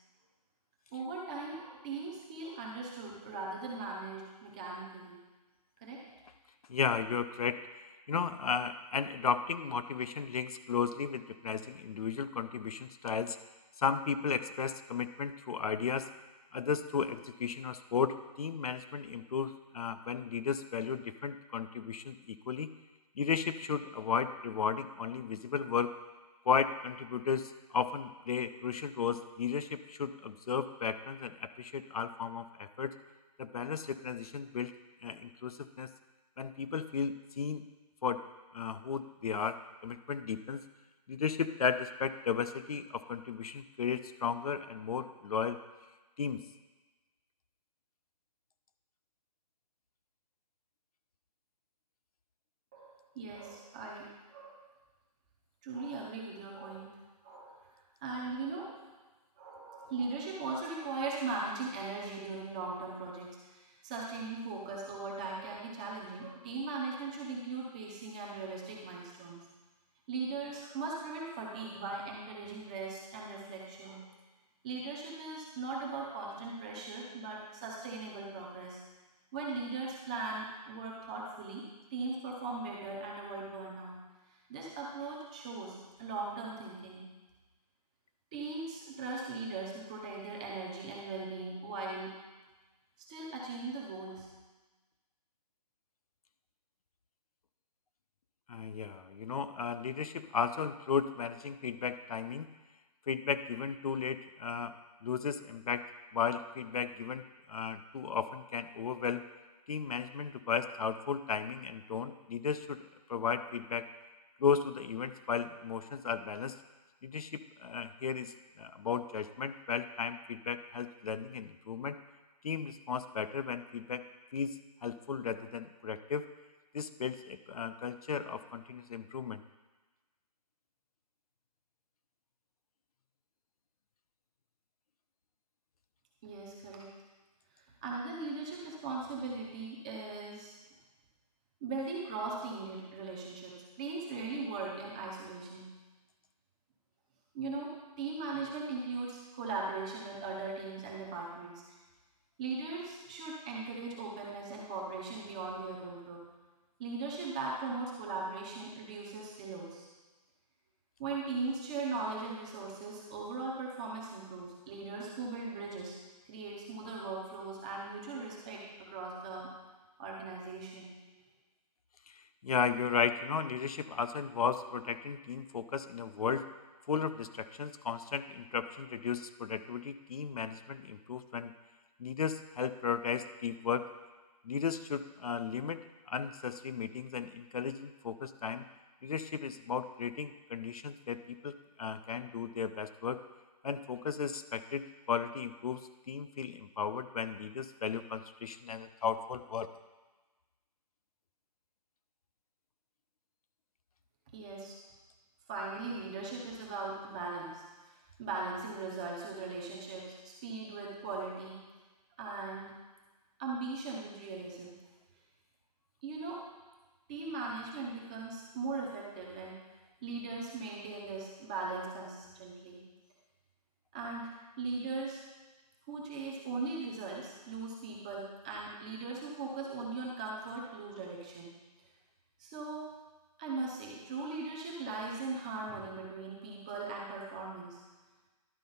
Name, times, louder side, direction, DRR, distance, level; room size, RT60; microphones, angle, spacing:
voice 1, 0.9-5.2 5.8-6.0 52.7-54.6 55.6-57.7 58.0-58.8 59.4-69.4 70.1-74.1 74.6-78.8 79.3-84.0 84.5-87.1 88.3-92.1 93.1-94.3 136.2-136.9 137.8-140.5 141.6-145.7 147.3-151.6 152.4-156.3 156.8-159.9 161.0-166.0 166.2-169.5 170.0-171.0 204.3-204.8 205.5-207.6 208.2-211.6 212.2-212.8 213.4-214.8 216.0-216.4 217.1-219.6 220.0-222.8 223.9-224.3 224.6-225.2 225.9-231.5 232.4-232.9 233.4-237.8, right 3 dB, 10° right, -3 dB, 0.6 m, -39 dB
voice 2, 6.7-7.6 8.1-13.4 13.8-16.1 16.5-22.7 23.2-25.9 26.5-32.9 33.4-34.7 35.0-35.9 36.4-37.6 38.0-38.2 38.5-39.6 39.8-40.6 41.1-45.6 46.2-46.4 98.5-102.5 103.1-104.7 105.0-105.8 106.1-109.2 109.7-112.8 113.1-113.9 114.4-116.6 117.0-122.0 122.4-124.0 124.3-126.3 126.7-129.4 172.2-176.4 176.9-181.5 182.0-183.9 184.4-185.8 186.1-188.7 189.0-193.2 193.6-199.7, left 6 dB, 65° left, 11 dB, 0.5 m, -35 dB
11.5 x 4.2 x 5.4 m, 1.2 s
hypercardioid pair, 175°, 21 cm